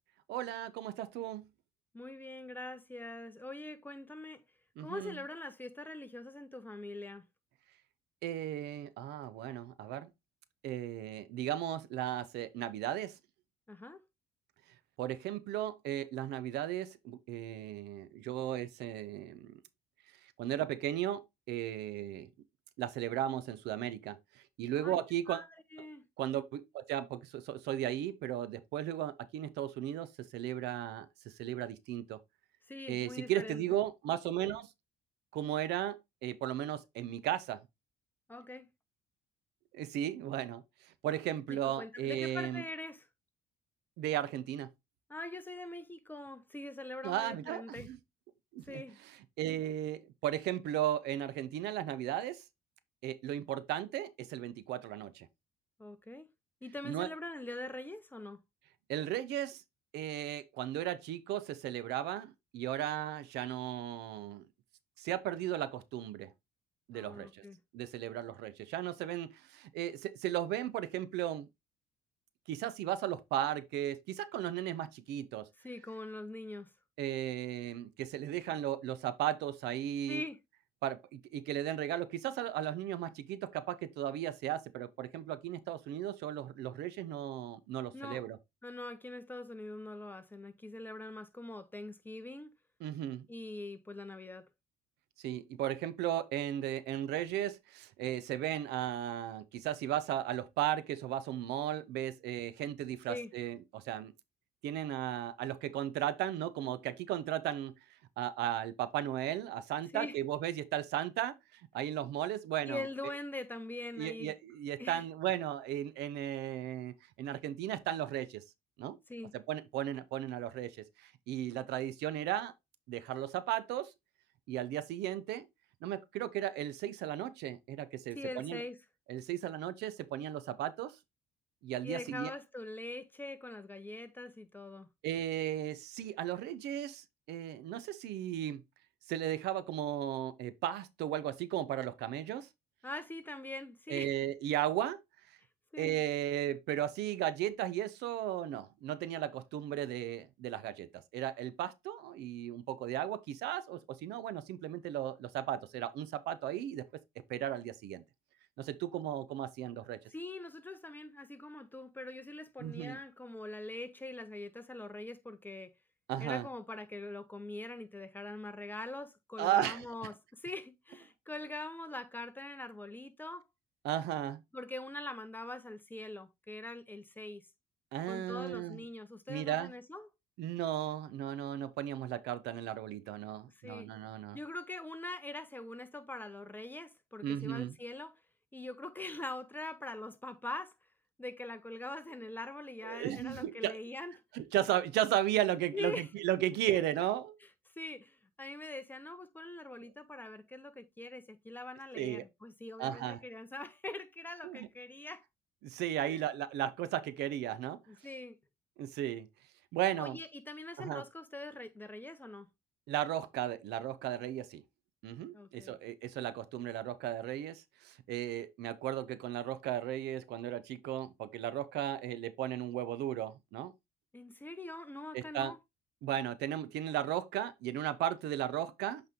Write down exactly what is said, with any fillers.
Hola, ¿cómo estás tú? Muy bien, gracias. Oye, cuéntame, ¿cómo Ujú. celebran las fiestas religiosas en tu familia? Eh, ah, bueno, a ver, eh, digamos las, eh, navidades. Ajá. Por ejemplo, eh, las navidades, bu eh, yo ese, mm, cuando era pequeño, eh, las celebrábamos en Sudamérica. Y Ay, luego qué aquí cua padre. cuando fui o sea, porque so so soy de ahí, pero después luego aquí en Estados Unidos se celebra se celebra distinto. Sí, Eh, muy si quieres te diferente. digo más o menos cómo era, eh, por lo menos en mi casa. Okey. Eh, sí, bueno, por Sí, tú ejemplo, cuéntame, ¿de qué em parte eres? de Argentina. Ay, yo soy de México. Sí, se celebra muy Ah, mirá. diferente. Sí. Eh, por ejemplo, en Argentina, las navidades, eh, lo importante es el veinticuatro a la noche. Okey. ¿Y también No e celebran el Día de Reyes o no? El Reyes, eh, cuando era chico se celebraba y ahora ya no se ha perdido la costumbre de los Ah, okey. Reyes, de celebrar los Reyes. Ya no se ven, eh, se se los ven, por ejemplo, quizás si vas a los parques, quizás con los nenes más chiquitos. Sí, como los niños. Em, que se les dejan lo los zapatos ahí Sí. para y y que le den regalos. Quizás a a los niños más chiquitos capaz que todavía se hace, pero, por ejemplo, aquí en Estados Unidos yo los los Reyes no no los No, celebro. no, no, aquí en Estados Unidos no lo hacen. Aquí celebran más como Thanksgiving Ujú. y, pues, la Navidad. Sí, y por ejemplo, en de en Reyes, eh, se ven, ah, quizás si vas a a los parques o vas a un mall, ves, eh, gente disfraz Sí. eh, o sea, tienen a a los que contratan, ¿no? Como que aquí contratan a al Papá Noel, a Santa, que Sí. vos ves y está el Santa ahí en los malls. Y Bueno, el eh, duende también y y ahí. y están, bueno, en en, eh, en Argentina están los Reyes, ¿no? O Sí. sea, ponen ponen ponen a los Reyes. Y la tradición era dejar los zapatos y al día siguiente, no me creo que era el seis a la noche, era que se Sí, se el ponían seis. el seis a la noche se ponían los zapatos y al Y día sigue dejabas tu leche con las galletas y todo. Eh, sí, a los Reyes, eh, no sé si se le dejaba como, eh, pasto o algo así como para los camellos. Ah, sí, también, sí. Eh, y agua, Sí. eh, pero así galletas y eso no, no tenía la costumbre de de las galletas. Era el pasto y un poco de agua quizás, o o si no, bueno, simplemente lo los zapatos. Era un zapato ahí y después esperar al día siguiente. No sé, ¿tú cómo cómo hacían los Reyes? Sí, nosotros también, así como tú, pero yo sí les Ujú. ponía como la leche y las galletas a los Reyes porque era Ajá. como para que lo comieran y te dejaran más regalos. Ah. Colgábamos sí, colgábamos la carta en el arbolito Ajá. porque una la mandabas al cielo, que era el el seis, con todos los Ah, niños, ¿ustedes no hacen mira. eso? No, no, no, no poníamos la carta en el arbolito, no, no, Sí, no, no, yo no. creo que una era según esto para los Reyes, porque se iba al Ujú. cielo, y yo creo que la otra era para los papás, de que la colgabas en el árbol y ya era lo que Ya leían. ya sa ya sabía lo que lo que Sí. lo que quiere, ¿no? Sí, a mí me decían: "No, pues pon el arbolito para ver qué es lo que quieres, y aquí la van a Sí, leer". Pues sí, obviamente ajá. querían saber qué era lo que quería. Sí, ahí la la las cosas que querías, ¿no? Sí. Sí. Bueno Oye, ¿y también hacen ajá. rosca ustedes re de Reyes o no? La rosca de la rosca de Reyes sí. Ujú. Eso Okey. e eso es la costumbre de la rosca de Reyes. Eh, me acuerdo que con la rosca de Reyes cuando era chico, porque la rosca, eh, le ponen un huevo duro, ¿no? ¿En serio? No, acá Está no. bueno, tenem tiene la rosca y en una parte de la rosca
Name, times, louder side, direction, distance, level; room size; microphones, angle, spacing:
voice 1, 0.3-1.4 4.8-5.2 8.2-10.1 10.6-13.2 15.0-19.6 20.4-22.3 22.8-25.4 25.8-25.9 26.2-32.2 32.9-34.7 35.3-37.6 39.7-40.6 41.0-42.6 44.0-44.7 47.0-48.0 48.5-52.4 53.0-55.3 56.8-57.1 58.9-59.6 59.9-64.5 65.0-66.3 66.9-67.4 67.7-71.5 72.5-75.5 77.0-80.2 80.8-88.4 92.8-93.3 95.2-104.1 104.6-107.7 108.2-112.8 114.0-118.4 118.8-119.0 119.3-122.5 122.9-123.9 124.5-125.5 125.8-128.6 129.1-131.0 131.6-132.3 135.0-138.6 139.1-142.5 143.9-145.0 145.8-150.9 151.1-156.9 157.3-158.0 158.6-160.0 162.6-163.0 166.1-166.5 169.4-169.9 173.8-174.4 177.9-178.8 179.3-179.7 180.4-184.4 187.2-187.7 192.8-193.8 194.3-197.4 201.9-202.2 202.8-203.2 204.4-204.7 205.6-207.8 208.8-209.3 209.7-210.2 210.8-211.0 212.9-214.6 215.0-223.7 225.1-225.5 226.0-229.0, right 12 dB, 80° right, 0.7 m, -35 dB
voice 2, 1.9-4.4 4.8-7.2 13.7-14.0 24.8-25.0 25.3-26.0 32.7-33.6 38.3-38.7 41.5-43.1 45.1-47.9 48.7-49.0 55.8-56.3 56.6-58.4 66.9-67.6 75.6-76.7 80.1-80.4 87.9-88.2 88.6-92.5 93.3-94.4 103.1-103.3 109.9-110.1 112.6-114.3 114.8-115.0 119.1-119.3 128.1-128.8 131.8-134.9 142.8-144.1 145.7-146.0 160.1-165.7 166.2-173.4 174.5-177.4 178.1-180.1 183.6-183.9 184.3-188.1 188.5-190.7 191.2-194.1 195.7-196.1 197.8-205.2 206.0-206.3 207.9-208.4 210.0-212.5 215.3-215.8 224.1-225.6, left 2 dB, 10° left, 0.9 m, -43 dB
8.1 x 3.4 x 3.6 m
cardioid pair, 110°, 17 cm